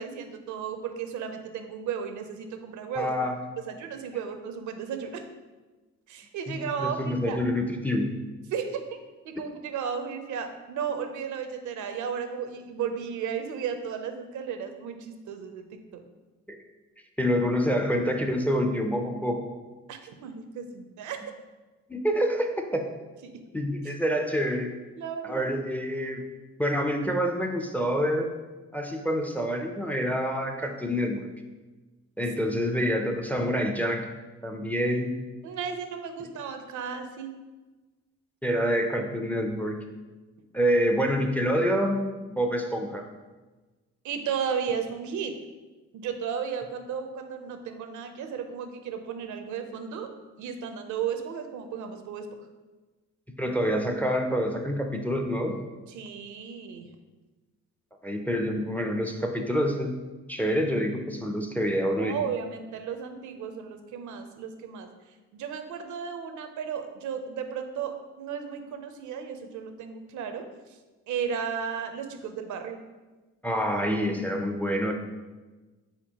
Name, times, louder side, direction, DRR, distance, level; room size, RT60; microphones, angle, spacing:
voice 1, 0.0-3.1 3.7-5.2 6.1-7.4 8.5-8.8 9.2-16.0 19.9-21.2 23.2-23.4 23.8-23.9 25.0-25.5 35.4-37.3 44.0-45.4 45.9-50.1 50.4-52.3 55.9-56.9 62.0-64.9 65.3-70.5 71.1-72.8, right 7 dB, 75° right, 7 dB, 0.6 m, -34 dB
voice 2, 2.9-3.3 6.5-8.1 16.5-16.6 17.2-19.4 21.9-22.9 23.5-24.7 25.2-26.2 26.6-28.3 28.7-31.3 32.2-34.1 34.4-35.1 38.4-39.8 40.5-43.1 53.4-55.6 58.0-59.9 60.3-62.2 73.4-74.9, equal, 5° left, 4 dB, 0.4 m, -27 dB
4.3 x 4.2 x 2.8 m, 1.2 s
cardioid pair, 90°, 30 cm